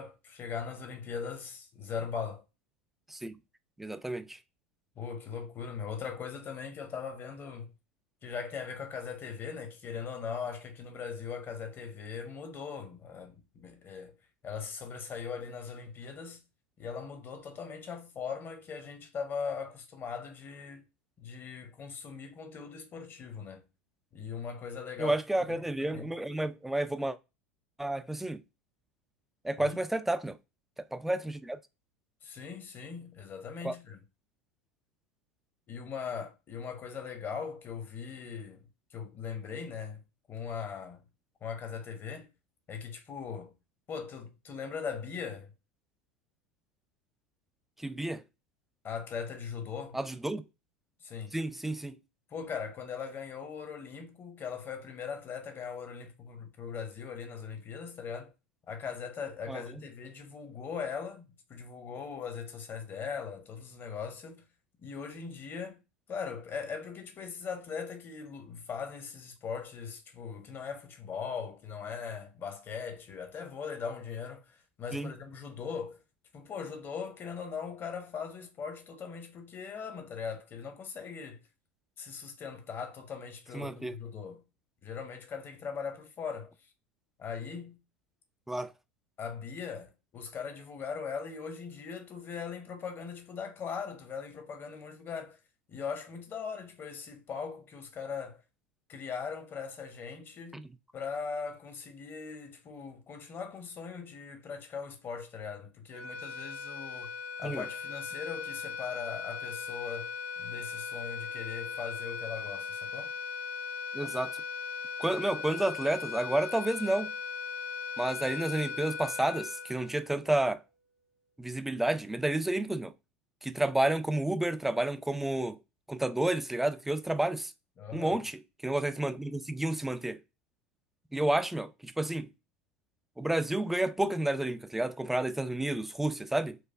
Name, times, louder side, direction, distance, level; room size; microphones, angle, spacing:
voice 1, 0.0-2.4 5.0-7.7 8.2-14.2 14.4-16.4 16.8-20.8 21.2-23.6 24.1-26.1 29.6-29.8 32.2-34.0 35.7-38.6 38.9-40.0 40.3-41.0 41.4-42.3 42.7-43.5 43.9-45.5 48.8-50.0 51.0-51.4 52.3-58.3 58.7-64.4 64.8-65.8 66.1-76.0 76.3-81.4 82.0-84.4 84.8-86.5 87.2-87.8 89.2-95.4 95.7-98.4 98.9-100.6 100.9-107.1 107.4-113.1 127.8-128.2, left 6 dB, 30° left, 0.8 m, -40 dB
voice 2, 3.8-4.4 25.0-27.2 27.8-28.4 29.4-30.4 30.9-31.6 33.6-33.7 47.8-48.2 49.9-50.4 51.3-52.0 59.5-59.6 74.9-75.1 83.5-84.0 88.5-88.7 100.5-100.7 107.4-107.7 113.9-114.4 115.0-117.1 118.0-120.6 121.4-122.9 123.4-125.6 125.9-127.5 127.9-128.4 128.6-130.2 131.1-132.3 133.2-136.6, right 1 dB, 5° right, 0.3 m, -30 dB
sound 1, 105.9-120.5, left 5 dB, 65° left, 0.9 m, -38 dB
4.5 x 2.3 x 2.3 m
figure-of-eight pair, 80°, 7 cm